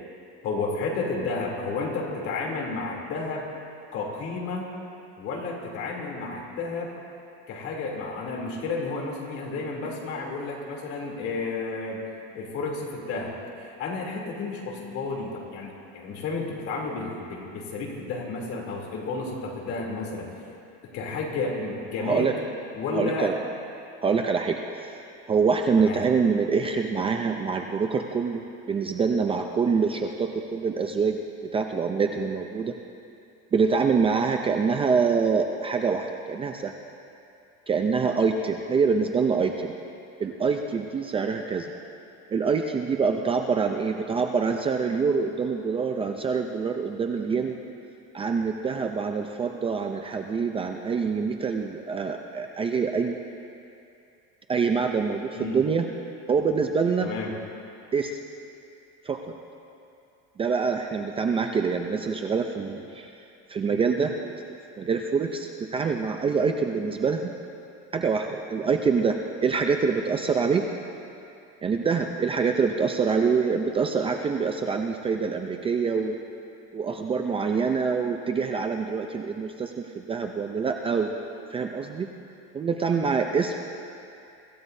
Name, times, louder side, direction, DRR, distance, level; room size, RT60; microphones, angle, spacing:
voice 1, 0.4-3.5 3.9-4.7 5.2-6.9 7.5-12.0 12.3-20.3 20.8-22.3 22.7-23.4 25.8-26.1 55.3-55.6 57.0-57.3, left 3 dB, 50° left, -1 dB, 3.1 m, -31 dB
voice 2, 22.9-23.3 24.0-25.0 25.3-31.2 31.5-32.7 33.5-36.7 37.7-39.7 40.2-41.7 42.3-47.6 48.1-53.1 54.5-55.9 56.3-57.1 57.9-58.2 59.0-59.2 60.4-63.1 63.5-64.1 64.8-67.3 67.9-69.2 69.4-70.6 71.6-76.2 76.7-81.1 81.5-82.1 82.5-83.6, right 5 dB, 20° right, 4 dB, 0.5 m, -25 dB
24.5 x 14.5 x 2.7 m, 2.6 s
cardioid pair, 155°, 29 cm